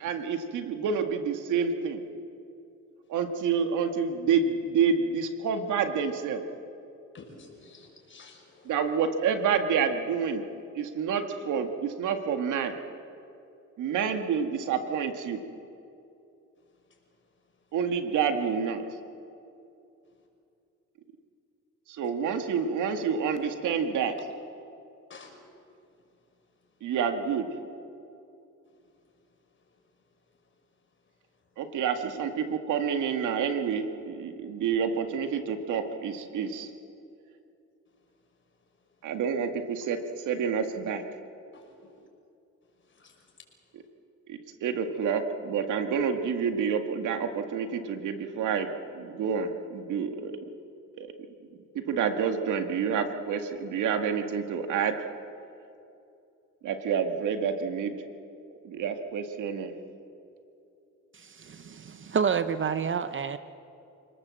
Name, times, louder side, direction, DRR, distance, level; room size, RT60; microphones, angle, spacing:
voice 1, 0.0-2.0 3.1-6.4 8.7-10.4 10.8-12.8 13.8-15.4 17.7-18.8 21.9-24.2 26.8-27.5 31.6-36.7 39.0-41.0 43.7-43.8 44.3-50.4 50.9-51.1 51.7-55.0 56.6-57.9 58.6-59.7, right 6 dB, 80° right, 6 dB, 2.0 m, -28 dB
voice 2, 7.1-8.7 25.1-25.3 41.5-41.9 43.0-43.1, left 3 dB, 40° left, 2 dB, 5.7 m, -51 dB
voice 3, 61.1-63.4, right 6 dB, 40° right, 11 dB, 0.9 m, -29 dB
27.0 x 19.0 x 7.6 m, 2.6 s
cardioid pair, 90°, 30 cm